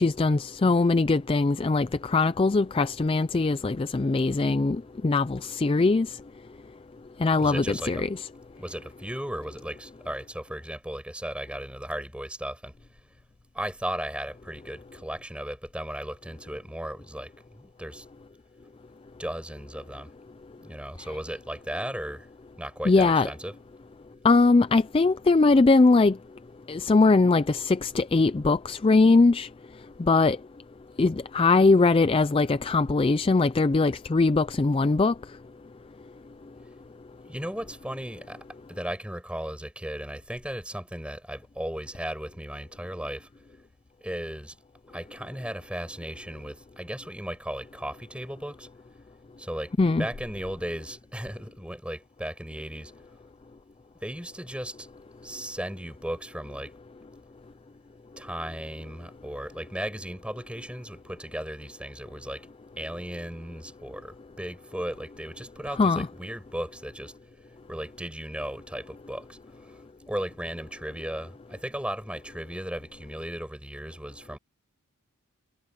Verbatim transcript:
she's done so many good things. And like the Chronicles of Crestomancy is like this amazing novel series. And I love a good like series. A, was it a few or was it like, all right, so for example, like I said, I got into the Hardy Boys stuff and I thought I had a pretty good collection of it. But then when I looked into it more, it was like, there's dozens of them, you know? So was it like that or not quite yeah. that expensive? Um, I think there might have been like somewhere in like the six to eight books range, but it, I read it as like a compilation. Like there'd be like three books in one book. You know what's funny that I can recall as a kid, and I think that it's something that I've always had with me my entire life, is I kind of had a fascination with, I guess what you might call like coffee table books. So like hmm. back in the old days, like back in the eighties, they used to just send you books from like Time or like magazine publications would put together these things that was like aliens or Bigfoot. Like they would just put out huh. these like weird books that just were like, did you know type of books, or like random trivia. I think a lot of my trivia that I've accumulated over the years was from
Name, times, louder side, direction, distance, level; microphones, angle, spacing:
voice 1, 0.0-6.2 7.2-8.3 22.9-23.3 24.2-26.2 26.7-29.5 30.0-30.4 31.0-35.1 49.8-50.1 65.7-66.1, left 3 dB, 25° left, 0.4 m, -21 dB
voice 2, 7.3-8.0 8.6-12.7 13.5-18.0 19.2-20.1 20.6-22.3 22.6-23.5 37.2-43.3 44.0-44.5 44.9-48.7 49.4-49.7 50.0-52.9 54.0-54.9 55.2-56.7 58.2-62.5 62.8-67.1 67.7-74.4, equal, 5° right, 6.5 m, -36 dB
head